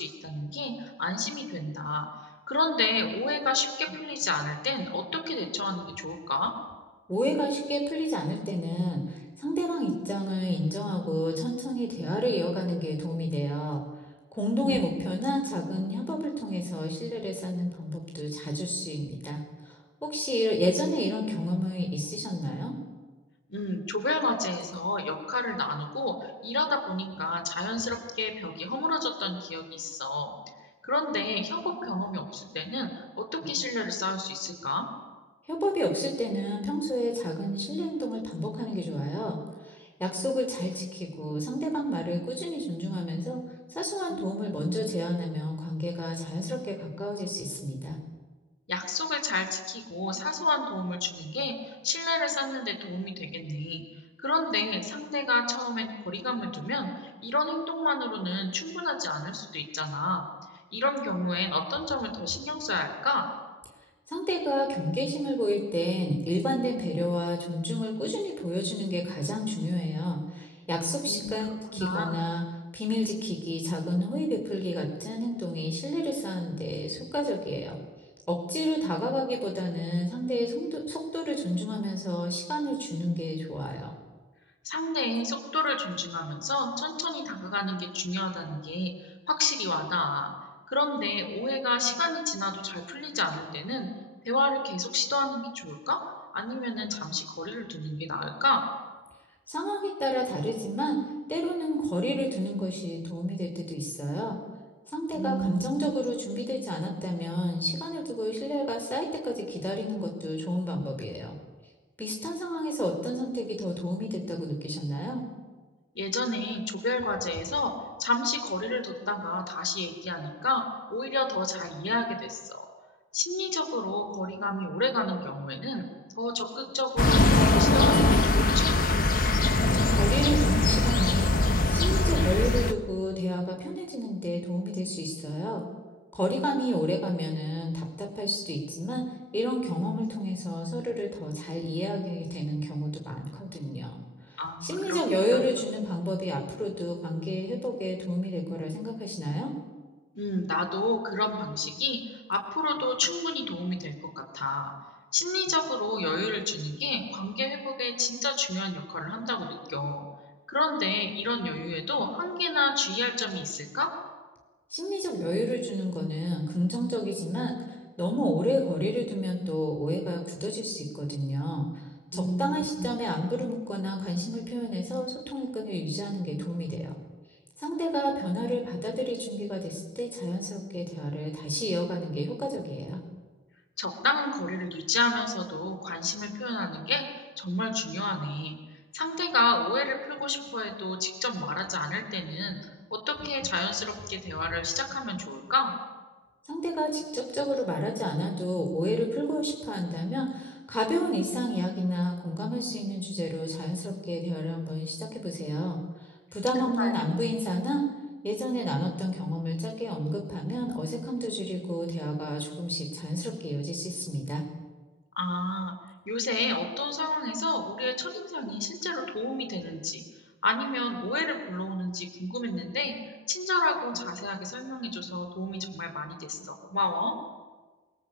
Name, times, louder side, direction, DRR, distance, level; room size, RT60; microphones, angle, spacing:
voice 1, 0.0-2.1 2.5-6.5 14.6-14.8 23.5-30.3 30.8-32.9 33.2-34.9 44.1-44.3 48.7-53.8 54.2-60.2 60.7-63.3 71.0-72.2 84.6-90.3 90.7-93.9 94.2-96.0 96.3-98.6 105.1-105.9 116.0-117.7 118.0-120.6 120.9-122.7 123.1-125.9 126.2-129.3 144.4-145.0 145.3-145.4 150.1-152.0 152.3-154.1 154.3-154.7 155.1-160.0 160.5-163.9 172.1-172.9 183.8-187.1 187.4-188.6 188.9-192.6 192.9-195.7 206.6-206.9 215.2-215.7 216.1-220.0 220.4-223.0 223.3-227.1, left 2 dB, 75° left, 8 dB, 3.6 m, -30 dB
voice 2, 7.1-13.8 14.3-19.4 20.0-22.7 35.5-39.4 39.8-43.4 43.8-48.0 64.1-72.4 72.7-77.7 78.3-83.9 99.5-101.0 101.3-104.4 104.9-111.4 112.0-115.3 130.0-135.6 136.1-139.0 139.3-144.0 144.6-149.5 164.7-167.6 168.0-171.7 172.1-176.9 177.6-183.0 196.5-205.8 206.3-207.8 208.2-214.4, equal, 10° left, 3 dB, 5.7 m, -30 dB
sound 1, 127.0-132.7, left 2 dB, 50° left, 1.2 m, -22 dB
27.0 x 25.5 x 8.5 m, 1.3 s
head